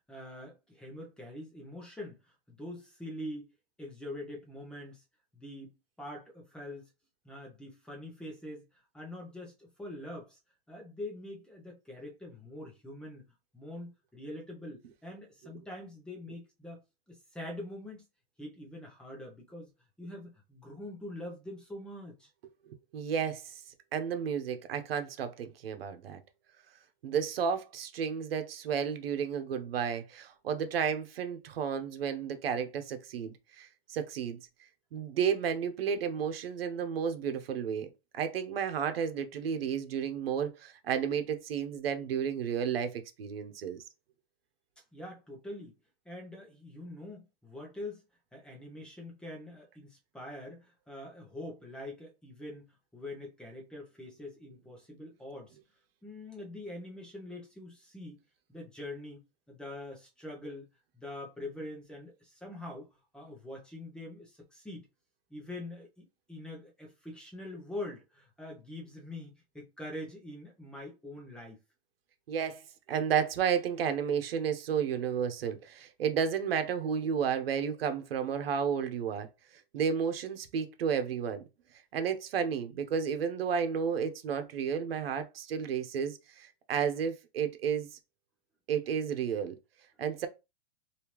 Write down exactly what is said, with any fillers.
Uh, humor carries emotion. Those silly, exaggerated moments, the part fells, uh, the funny faces are not just for laughs. Uh, they make the character more human, more relatable, and sometimes they make the sad moments hit even harder because you have grown to love them so much. Yes, and the music, I can't stop thinking about that. The soft strings that swell during a goodbye, or the triumphant horns when the character succeed succeeds. They manipulate emotions in the most beautiful way. I think my heart has literally raised during more animated scenes than during real life experiences. Yeah, totally. And uh, you know what else? Uh, animation can uh, inspire uh, hope, like uh, even when a character faces impossible odds. Mm, the animation lets you see the journey, the struggle, the preference, and somehow uh, watching them succeed, even i- in a, a fictional world, uh, gives me a courage in my own life. Yes, and that's why I think animation is so universal. It doesn't matter who you are, where you come from, or how old you are. The emotions speak to everyone. And it's funny because even though I know it's not real, my heart still races as if it is it is real. And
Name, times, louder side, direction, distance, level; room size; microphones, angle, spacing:
voice 1, 0.1-3.5 3.8-5.0 5.3-6.9 7.2-10.4 10.7-13.3 13.5-18.0 18.4-19.7 20.0-22.3 44.9-45.7 46.0-48.0 48.3-52.7 52.9-55.6 56.0-58.2 58.5-59.2 59.5-60.7 60.9-64.8 65.3-71.6, left 1 dB, 5° left, 0.9 m, -44 dB
voice 2, 22.9-23.4 23.9-26.2 27.0-34.4 34.9-37.9 38.1-42.9 43.2-43.8 72.3-72.6 72.9-79.3 79.7-81.4 81.9-87.9 88.7-89.5 90.0-90.3, right 7 dB, 80° right, 1.0 m, -32 dB
3.4 x 2.8 x 3.0 m
hypercardioid pair, 150°, 29 cm